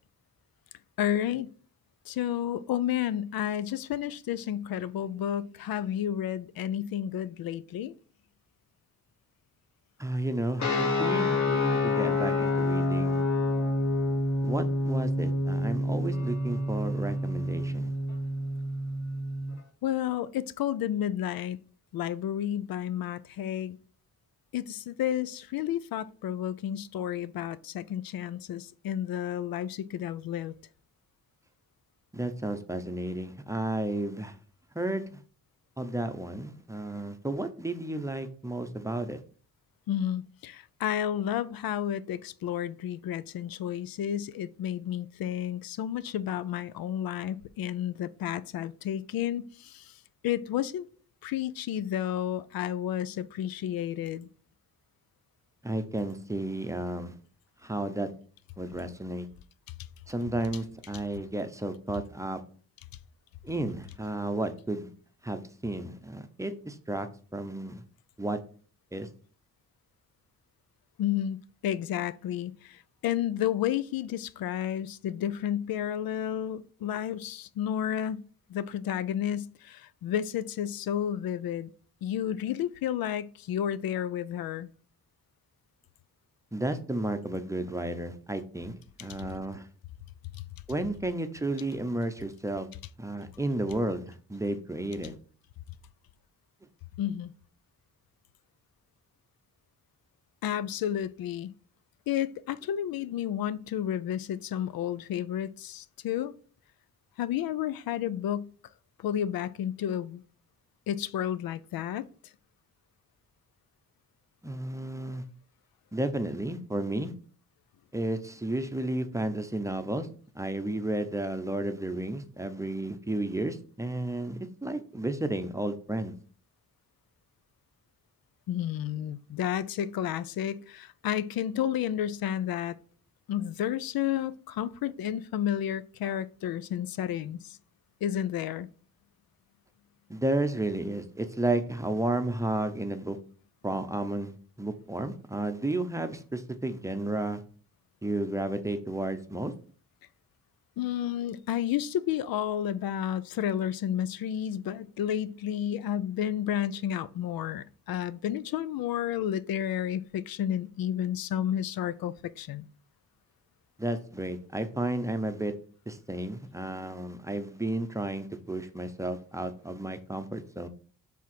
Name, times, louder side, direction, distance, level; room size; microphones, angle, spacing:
voice 1, 1.0-1.5 2.1-7.9 19.8-21.6 21.9-23.8 24.5-30.5 39.9-49.9 50.2-50.9 51.2-54.3 71.0-71.4 71.6-78.2 78.5-81.7 82.0-84.7 90.3-90.4 97.0-97.3 100.4-101.5 102.1-106.3 107.2-108.5 109.0-110.2 110.9-112.1 128.5-132.8 133.3-137.6 138.0-138.7 150.8-162.7, left 10 dB, 85° left, 0.6 m, -31 dB
voice 2, 10.0-13.2 14.4-17.9 32.1-34.3 34.7-35.2 35.8-39.2 55.6-57.1 57.6-58.1 58.6-59.3 60.1-62.4 63.4-64.9 65.2-67.1 67.3-67.8 68.2-68.4 68.9-69.1 86.5-88.7 89.0-89.7 90.7-92.7 93.0-95.2 114.4-115.2 115.9-117.1 117.9-120.1 120.3-126.1 140.1-143.2 143.6-144.3 144.6-147.4 148.0-149.5 163.8-165.5 165.9-170.7, right 1 dB, 10° right, 0.6 m, -32 dB
sound 1, 10.6-19.5, left 2 dB, 55° left, 2.5 m, -28 dB
7.4 x 3.5 x 6.0 m
wide cardioid pair, 140°, 34 cm